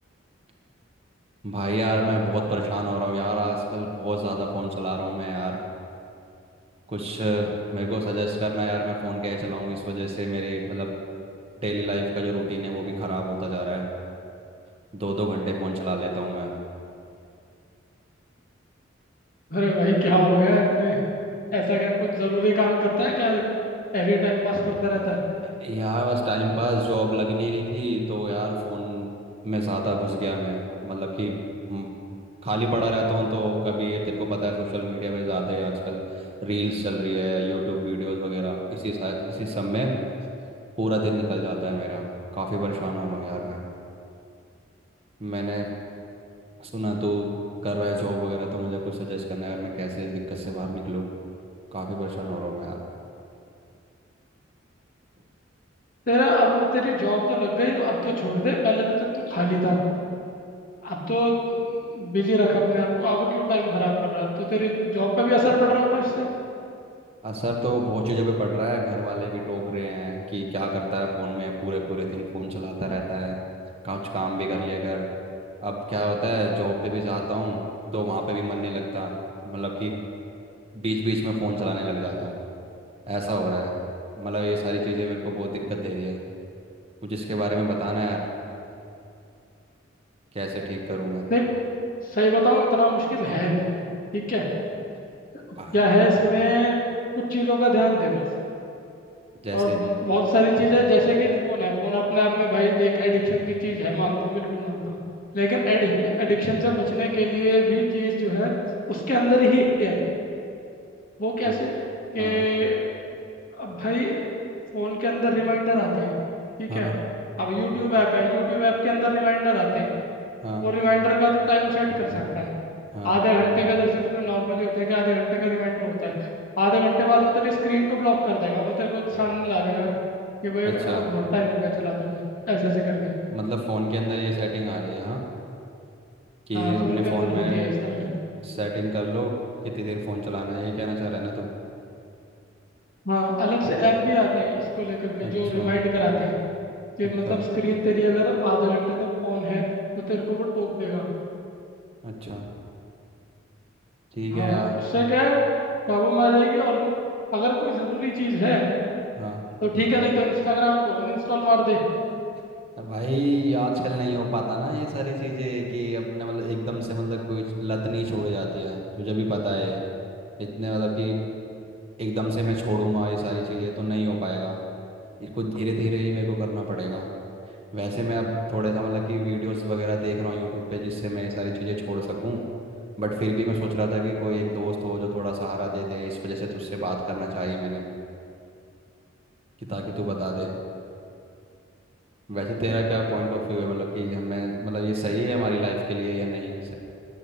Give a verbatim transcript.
भाई यार मैं बहुत परेशान हो रहा हूँ यार, आजकल बहुत ज़्यादा फ़ोन चला रहा हूँ मैं यार। कुछ अ, मेरे को सजेस्ट करना यार, मैं फ़ोन कैसे चलाऊँ। इस वजह से मेरे मतलब डेली लाइफ का जो रूटीन है वो भी ख़राब होता जा रहा है। दो दो घंटे फ़ोन चला लेता हूँ मैं। अरे भाई क्या हो गया इतने? ऐसा क्या कुछ जरूरी काम करता है क्या? एनी टाइम पास करता रहता है? यार बस टाइम पास, जॉब लग नहीं रही थी तो यार फ़ोन में ज़्यादा घुस गया मैं। मतलब कि हम्म, खाली पड़ा रहता हूँ तो कभी, तेरे को पता है सोशल मीडिया पे ज़्यादा है आजकल, रील्स चल रही है, यूट्यूब वीडियोस वगैरह, इसी सा- इसी सब में पूरा दिन निकल जाता है मेरा। काफ़ी परेशान हो रहा हूँ यार मैं। मैंने सुना तो कर रहा है जॉब वगैरह, तो मुझे कुछ सजेस्ट करना है यार, मैं कैसे इस दिक्कत से बाहर निकलूँ। काफ़ी परेशान हो रहा हूँ मैं यार। तेरा अब तेरी जॉब तो लग गई तो अब तो छोड़ दे। पहले तो तक तो खाली था। अब तो बिजी रख अपने आप को। अब क्यों टाइम खराब कर रहा है? तो तेरी जॉब पे भी असर पड़ रहा होगा इससे। असर तो बहुत चीज़ों पे पड़ रहा है, घर वाले भी टोक रहे हैं कि क्या करता है फ़ोन में, पूरे पूरे दिन फ़ोन चलाता रहता है, कुछ काम भी कर लिया कर। अब क्या होता है, जॉब पे भी जाता हूँ तो वहाँ पे भी मन नहीं लगता, मतलब कि बीच बीच में फ़ोन चलाने लग जाता हूँ। ऐसा हो रहा है। मतलब ये सारी चीज़ें मेरे को बहुत दिक्कत दे रही है। कुछ इसके बारे में बताना है यार, कैसे ठीक करूँ मैं। नहीं, सही बताओ, इतना मुश्किल है नहीं। ठीक है। क्या है इसमें? कुछ चीज़ों का ध्यान दे बस। और जैसे बहुत सारी चीज़ें जैसे कि फोन है, फोन अपने आप में भाई एक एडिक्शन की चीज़ है, मान लो, बिल्कुल मान लो। लेकिन एडिक्शन से बचने के लिए भी चीज़ जो है उसके अंदर ही है। वो कैसे? कि हाँ अब भाई फोन के अंदर रिमाइंडर आते हैं। ठीक है। हाँ अब यूट्यूब ऐप है, यूट्यूब ऐप के अंदर रिमाइंडर आते हैं। वो हाँ रिमाइंडर का तो टाइम सेट कर सकता है। हाँ आधे घंटे का, जैसे उसमें नॉर्मली होता है कि आधे घंटे का रिमाइंडर होता है। आधे घंटे बाद वो तेरी स्क्रीन को ब्लॉक कर देगा, वो तेरे को सामने ला देगा कि भाई अच्छा। अब बहुत टाइम हो गया चलाते हुए, ऐसे ऐसे करके। मतलब फ़ोन के अंदर ये सेटिंग आ गई, हाँ, कि हाँ, फोन अपने के फ़ोन अंदर हो गया इस में तरह से। सेटिंग कर लो कितनी देर फ़ोन चलाना है, ये कहना चाह रहा है ना तुम। हाँ, अलग से ऐप भी आते हैं इसको लेकर के जो अच्छा। रिमाइंड कराते हैं कि अच्छा। मतलब स्क्रीन तेरी अगर आधे घंटे तक ऑन है तो तेरे को वो टोक देगा। अच्छा, ठीक है हाँ, यार। उससे क्या है, प्रॉब्लम आ जाएगी। और अगर कोई ज़रूरी चीज़ है हाँ। तो ठीक है, नहीं तो इंस्टाग्राम को अनइंस्टॉल मार दे। अब भाई आजकल नहीं हो पाता ना ये सारी चीज़ें, कि अपने मतलब एकदम से मतलब कोई लत नहीं छोड़ी जाती है, तुझे भी पता है। इतने मतलब कि एकदम से मैं छोड़ूंगा ये सारी चीज़ें तो नहीं हो पाएगा। इसको धीरे धीरे ही मेरे को करना पड़ेगा। वैसे मैं अब थोड़े सा मतलब कि वीडियोस वगैरह देख रहा हूँ यूट्यूब पे, जिससे मैं ये सारी चीज़ें छोड़ सकूँ। बट फिर भी मैं सोच रहा था कि कोई एक दोस्त हो जो थोड़ा सहारा दे दे, इस वजह से तुझसे बात करना चाहिए मैंने, कि ताकि तू बता दे। वैसे तेरा क्या पॉइंट ऑफ व्यू है, मतलब कि हमें मतलब ये सही है हमारी लाइफ के लिए या नहीं?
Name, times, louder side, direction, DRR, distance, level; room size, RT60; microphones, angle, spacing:
voice 1, 1.4-5.6 6.9-10.9 11.6-13.9 14.9-16.5 24.9-29.1 29.4-31.3 31.7-31.9 32.4-40.0 40.8-42.1 42.3-43.6 45.2-45.7 46.6-47.3 47.6-51.0 51.7-52.8 67.2-73.4 73.8-75.1 75.6-77.6 77.9-79.1 79.4-79.9 80.7-82.3 83.1-83.7 84.2-86.2 87.0-88.2 90.3-91.2 95.6-95.8 99.4-99.8 111.4-111.5 112.2-112.4 116.7-117.0 120.4-120.6 122.9-123.2 130.6-131.0 133.3-135.2 136.5-137.7 138.0-138.1 138.4-139.3 139.6-141.5 145.2-145.7 147.3-147.4 152.0-152.5 154.1-154.8 159.2-159.4 162.8-169.8 170.4-171.2 172.0-174.6 175.2-177.1 177.7-182.4 183.0-187.8 189.7-190.5 192.3-196.7, right 1 dB, 30° right, 1 dB, 1.6 m, -27 dB
voice 2, 19.5-21.0 21.5-23.4 23.9-25.2 56.1-59.8 60.8-66.3 91.3-91.4 92.1-93.7 94.1-94.5 95.7-96.8 97.2-98.2 99.5-105.0 105.3-108.5 108.9-110.0 111.2-111.7 112.1-112.8 113.5-114.2 114.7-116.1 116.6-116.9 117.4-119.9 120.6-122.5 123.0-126.3 126.6-129.9 130.4-133.1 136.5-138.1 143.0-146.3 147.0-149.6 150.0-151.1 154.3-154.6 154.9-155.4 155.9-156.9 157.3-158.7 159.6-161.8, equal, 45° left, -1 dB, 2.6 m, -22 dB
10.5 x 10.0 x 9.6 m, 2.5 s
head